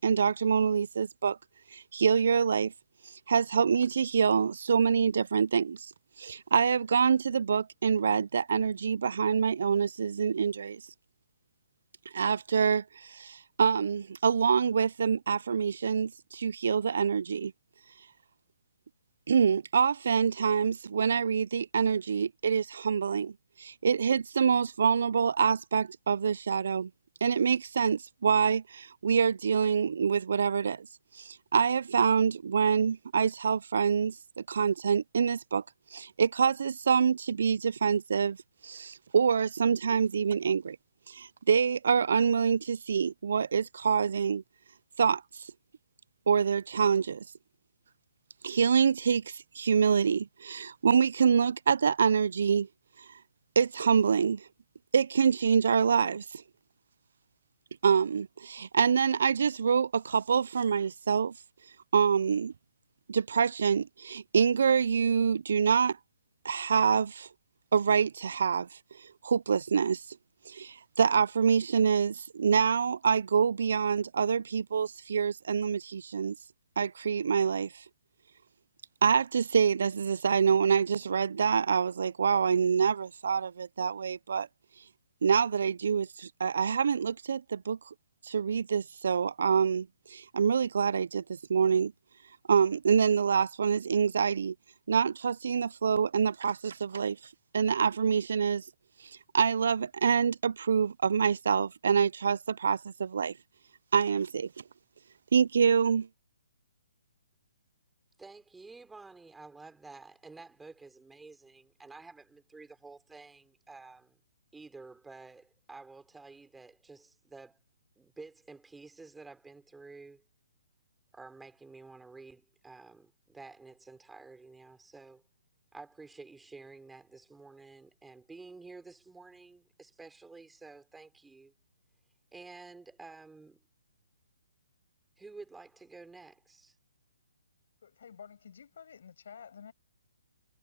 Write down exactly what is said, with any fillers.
and Doctor Mona Lisa's book, Heal Your Life, has helped me to heal so many different things. I have gone to the book and read the energy behind my illnesses and injuries. After, um, along with the affirmations to heal the energy. Oftentimes, when I read the energy, it is humbling. It hits the most vulnerable aspect of the shadow, and it makes sense why we are dealing with whatever it is. I have found when I tell friends the content in this book, it causes some to be defensive or sometimes even angry. They are unwilling to see what is causing thoughts or their challenges. Healing takes humility. When we can look at the energy, it's humbling. It can change our lives. Um, and then I just wrote a couple for myself. Um, depression, anger you do not have a right to have, hopelessness. The affirmation is, now I go beyond other people's fears and limitations. I create my life. I have to say, this is a side note, when I just read that, I was like, wow, I never thought of it that way, but now that I do, it's, I haven't looked at the book to read this, so um, I'm really glad I did this morning. Um, and then the last one is anxiety, not trusting the flow and the process of life. And the affirmation is, I love and approve of myself, and I trust the process of life. I am safe. Thank you. Thank you, Bonnie. I love that. And that book is amazing. And I haven't been through the whole thing um, either, but I will tell you that just the bits and pieces that I've been through are making me want to read um, that in its entirety now. So I appreciate you sharing that this morning and being here this morning especially. So thank you. And um, who would like to go next? Hey, Bonnie, could you put it in the chat?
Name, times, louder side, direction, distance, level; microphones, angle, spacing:
voice 1, 0.0-1.4 1.7-2.7 3.3-5.8 6.2-10.8 12.1-17.5 19.3-23.3 23.6-26.9 27.2-30.9 31.2-35.6 35.9-38.4 38.6-40.8 41.1-44.4 45.0-45.5 46.3-47.2 48.4-52.7 53.6-54.4 54.9-56.4 57.8-61.3 61.9-62.5 63.1-66.0 66.4-67.3 67.7-68.7 69.2-70.0 70.5-76.4 76.8-77.8 79.0-84.5 85.2-87.8 88.2-91.9 92.5-94.5 94.9-97.2 97.5-98.6 99.3-103.3 103.9-104.5 105.3-106.1, right 6 dB, 65° right, 0.4 m, -26 dB
voice 2, 108.2-114.2 114.5-117.6 118.0-120.2 121.1-125.2 125.7-131.5 132.3-133.6 135.2-136.8, right 3 dB, 5° right, 4.3 m, -51 dB
voice 3, 137.8-139.7, left 7 dB, 60° left, 7.6 m, -50 dB
hypercardioid pair, 155°, 0 cm